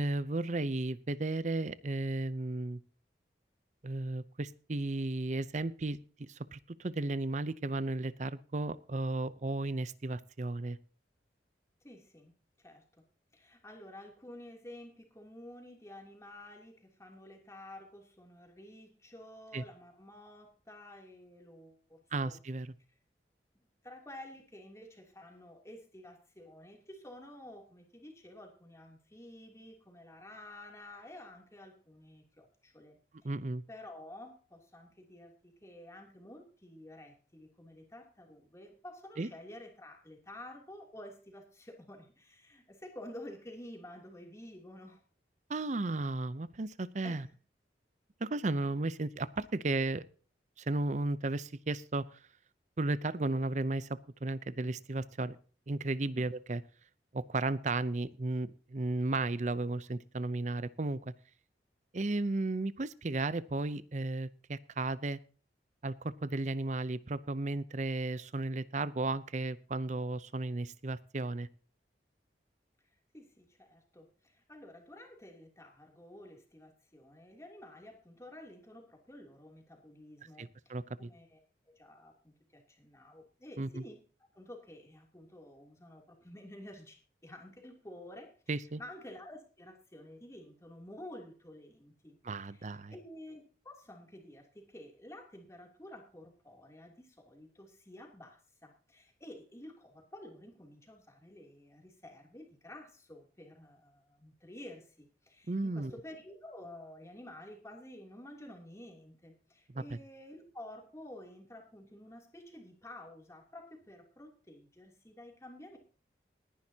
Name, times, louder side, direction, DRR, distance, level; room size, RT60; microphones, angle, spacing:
voice 1, 0.0-2.8 3.8-10.8 19.5-19.6 22.1-22.7 33.2-33.6 39.2-39.3 45.5-47.3 48.2-50.1 50.6-52.2 52.8-55.4 55.7-56.6 57.1-61.0 61.9-65.2 65.8-71.5 80.4-81.1 83.6-83.8 88.5-88.8 92.2-92.9 105.5-105.9 109.7-110.0, right 2 dB, 40° right, 16 dB, 0.6 m, -34 dB
voice 2, 11.8-12.3 12.6-12.8 13.3-22.4 23.8-33.0 33.2-33.3 33.7-45.0 47.0-47.3 56.2-56.3 73.1-81.4 81.6-84.0 84.3-92.2 92.4-115.8, left 1 dB, 15° left, 1 dB, 2.9 m, -51 dB
20.0 x 10.5 x 2.8 m, 0.38 s
head